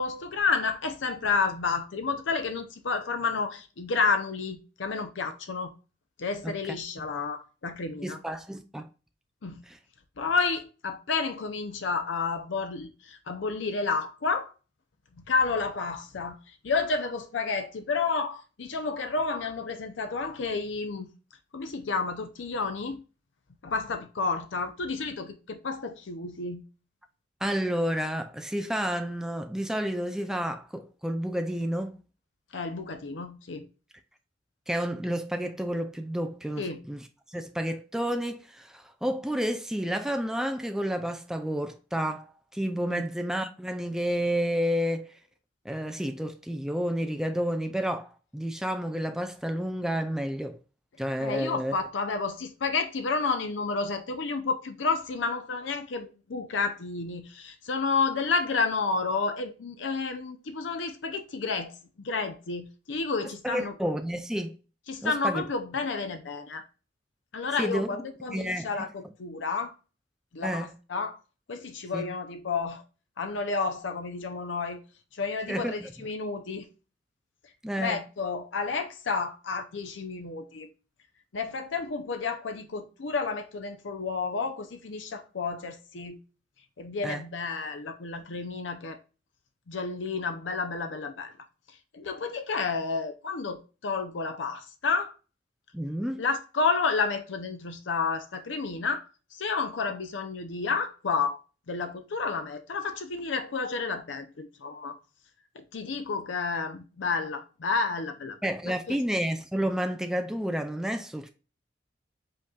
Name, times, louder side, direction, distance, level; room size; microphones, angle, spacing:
voice 1, 0.0-5.7 6.2-8.2 9.4-9.6 10.2-14.5 15.2-21.1 21.5-23.0 23.6-26.6 32.5-33.7 36.6-36.8 42.9-43.0 51.2-63.7 64.9-66.6 67.3-69.7 70.3-71.2 71.5-72.8 73.2-74.8 75.1-76.7 77.8-80.7 81.3-86.2 86.8-89.0 89.7-91.3 91.9-95.1 96.2-101.4 101.7-105.0 105.5-108.4 108.7-109.0, left 4 dB, 85° left, 0.6 m, -30 dB
voice 2, 8.0-8.9 9.7-9.8 27.4-32.0 34.7-45.1 45.7-50.6 51.0-51.8 63.4-64.6 65.0-65.4 67.6-67.9 68.3-68.8 70.4-70.7 71.9-72.0 75.5-75.9 77.6-78.0 87.0-87.2 95.7-96.2 108.4-111.3, equal, 5° right, 0.3 m, -30 dB
5.2 x 4.0 x 2.3 m
head